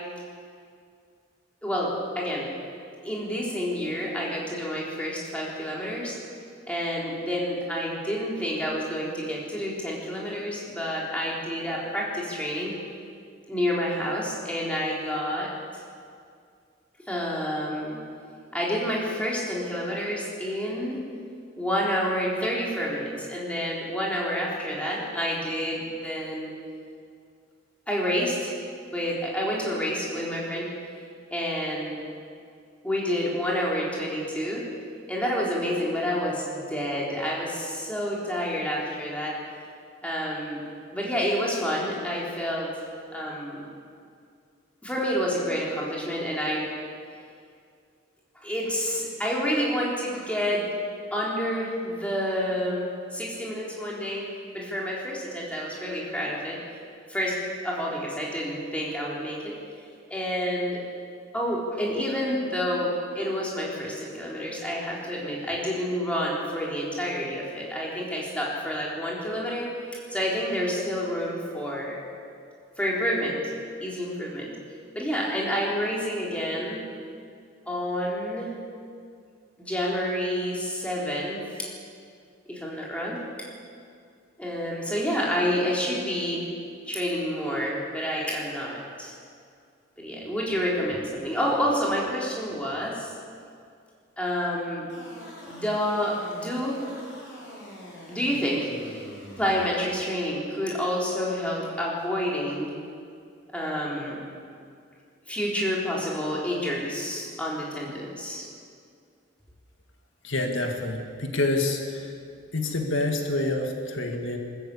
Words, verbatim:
well, again, in this same year, I got to do my first five kilometers. And then I didn't think I was going to get to do ten kilometers, but I did a practice training near my house and I got, um, I did my first ten kilometers in one hour and thirty-four minutes. And then one hour after that, I did then, I raced with, I went to a race with my friend and we did one hour and twenty-two, and that was amazing, but I was dead. I was so tired after that. Um, but yeah, it was fun. I felt, um, for me, it was a great accomplishment, and I, it's, I really want to get under the sixty minutes one day, but for my first attempt, I was really proud of it. First of all, because I didn't think I would make it. And oh, and even though it was my first ten kilometers, I have to admit, I didn't run for the entirety of it. I think I stopped for like one kilometer. So I think there's still room for for improvement, easy improvement. But yeah, and I'm racing again on January seventh, if I'm not wrong. Um, so yeah, I, I should be training more, but I am not. But yeah, would you recommend something? Oh, also my question was, um, do, do, do you think plyometrics training could also help avoiding um, future possible injuries on the tendons? Yeah, definitely. Because it's the best way of training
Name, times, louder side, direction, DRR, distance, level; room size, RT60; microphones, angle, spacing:
voice 1, 1.6-2.5 3.0-6.2 6.7-12.7 13.5-15.5 17.1-18.0 18.5-21.0 21.6-26.5 27.9-28.5 28.9-30.7 31.3-32.0 32.8-34.6 35.1-39.3 40.0-40.6 40.9-42.7 43.1-43.6 44.8-46.6 48.4-50.7 51.1-52.9 53.1-54.3 54.5-56.6 57.1-57.3 57.6-59.5 60.1-60.8 61.3-69.7 70.1-72.0 72.8-73.4 73.8-74.5 74.9-76.8 77.7-78.5 79.6-81.7 82.5-83.2 84.4-86.5 86.9-89.1 90.0-93.1 94.2-94.9 95.5-96.8 98.1-99.0 99.4-102.7 103.5-104.2 105.3-108.4, equal, 5° left, -5 dB, 3.9 m, -29 dB
sound 1, 94.9-99.7, equal, 60° left, 5.7 m, -44 dB
voice 2, 110.2-112.1 112.5-114.4, left 2 dB, 75° left, 2 dB, 2.1 m, -27 dB
22.0 x 13.5 x 8.6 m, 2.3 s
head